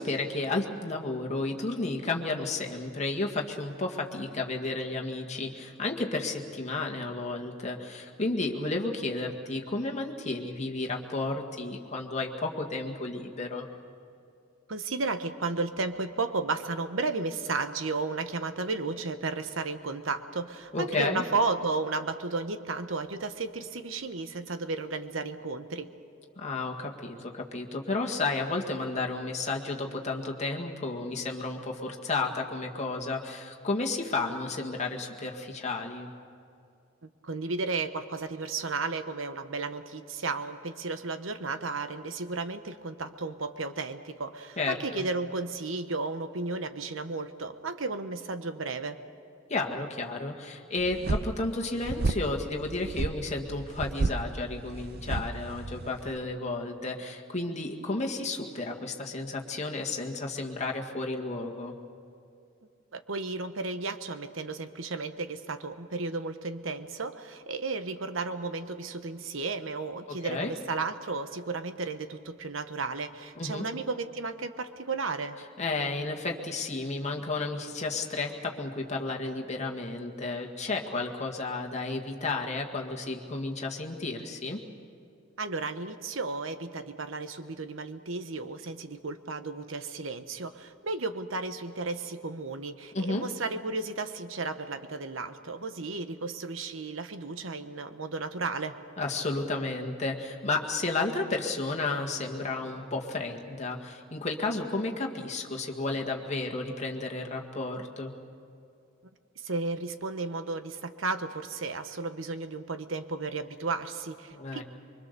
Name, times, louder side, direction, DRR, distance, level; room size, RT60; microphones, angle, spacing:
voice 1, 0.0-13.7 20.7-21.2 26.4-36.1 44.6-45.0 49.5-61.7 70.1-70.5 73.4-73.7 75.6-84.6 92.9-93.2 99.0-108.1 114.3-114.6, left 3 dB, 35° left, 1 dB, 1.9 m, -32 dB
voice 2, 14.7-25.9 37.2-49.0 62.9-75.4 85.4-98.8 109.4-114.6, right 3 dB, 75° right, 10 dB, 1.1 m, -33 dB
sound 1, 50.8-56.2, right 3 dB, 55° right, 0.7 m, -33 dB
24.5 x 23.5 x 6.8 m, 2.5 s
head